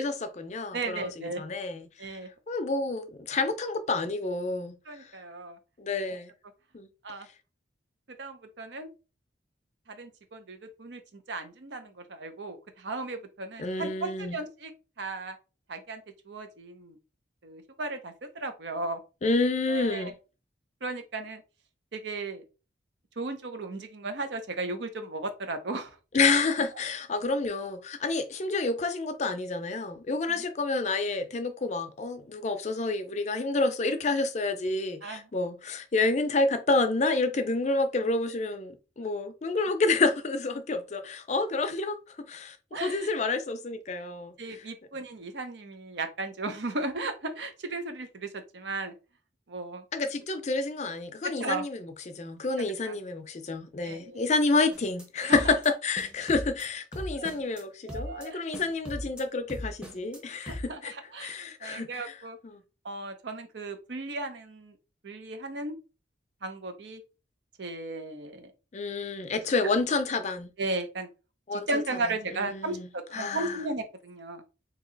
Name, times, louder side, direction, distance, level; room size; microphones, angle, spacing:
voice 1, 0.0-2.2 2.5-5.0 5.8-6.3 6.7-6.9 13.6-14.3 19.2-20.1 26.1-42.0 42.3-44.3 49.9-62.2 62.4-62.6 68.7-70.5 71.5-71.7 72.3-72.9 73.1-73.6, left 3 dB, 35° left, 0.4 m, -29 dB
voice 2, 0.7-1.4 2.0-2.3 4.9-5.6 7.0-7.3 8.2-8.9 9.9-14.7 15.0-15.4 15.7-17.0 17.4-19.0 19.7-20.1 20.8-21.4 21.9-22.4 23.2-26.0 30.3-30.4 35.0-35.2 42.7-43.1 44.4-48.9 49.5-49.8 51.4-51.6 52.8-53.0 53.8-54.2 55.2-55.5 57.2-57.4 57.8-58.4 60.3-62.4 62.8-64.8 65.0-65.8 66.4-67.0 67.6-68.5 70.6-71.1 71.5-74.4, right 2 dB, 70° right, 0.7 m, -36 dB
sound 1, 54.7-55.1 55.3-55.7 56.0-56.7 56.9-57.6 57.9-58.3 58.5-59.2 59.5-60.2 60.5-60.6, equal, 5° right, 0.7 m, -38 dB
3.0 x 2.7 x 3.9 m
head